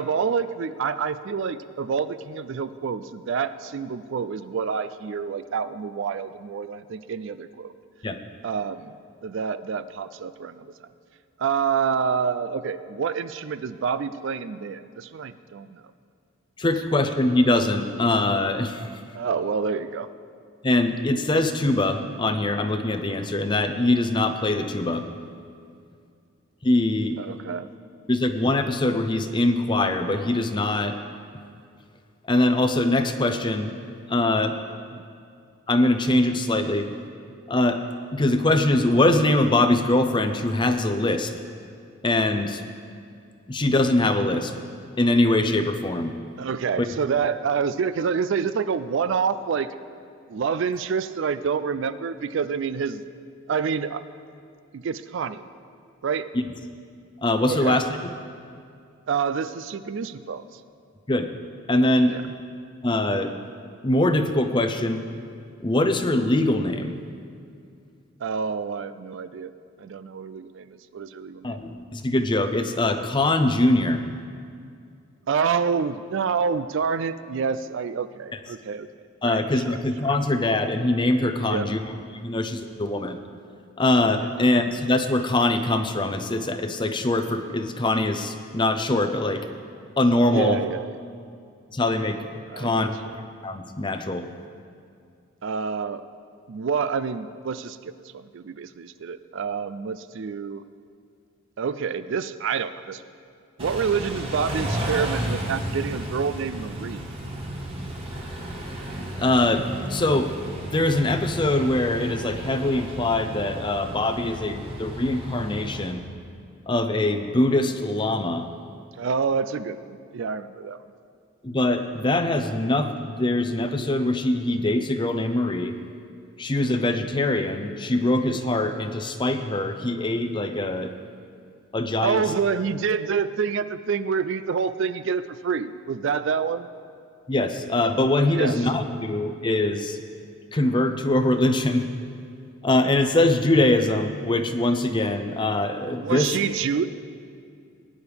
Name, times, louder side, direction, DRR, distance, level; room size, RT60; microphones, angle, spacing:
voice 1, 0.0-7.7 8.4-8.9 9.2-10.7 11.4-15.8 19.1-20.1 27.2-27.7 34.9-35.0 46.4-49.7 50.3-53.0 53.5-54.0 54.7-55.5 56.0-56.3 57.5-57.8 59.1-60.4 62.1-62.2 68.2-69.5 69.8-71.6 75.3-78.9 79.2-79.8 81.4-81.7 84.2-84.3 90.3-90.8 92.5-92.9 95.4-96.0 96.5-100.6 101.6-103.0 103.6-107.1 119.0-120.8 132.0-136.7 138.3-138.7 146.0-146.9, right 6 dB, 60° right, 13 dB, 0.4 m, -27 dB
voice 2, 16.6-18.8 20.6-25.0 26.6-27.2 28.1-31.0 32.3-33.7 34.1-34.6 35.7-36.9 37.5-37.8 38.1-41.3 42.0-42.6 43.5-44.5 45.0-46.1 46.8-46.9 57.2-58.0 61.1-61.3 61.7-62.2 62.8-63.3 63.8-65.0 65.6-66.9 71.4-74.0 79.2-81.8 82.1-83.2 83.8-89.5 90.0-90.6 91.7-92.2 92.6-92.9 93.4-94.2 109.0-110.3 110.7-116.0 116.7-118.5 121.4-125.7 126.4-130.9 131.7-132.2 137.3-140.0 140.5-141.9 142.6-146.4, left 2 dB, 20° left, 8 dB, 0.6 m, -23 dB
Car / Idling / Accelerating revving vroom, 103.6-115.9, right 1 dB, 25° right, 1.5 m, -33 dB
19.5 x 10.0 x 3.5 m, 2.3 s
head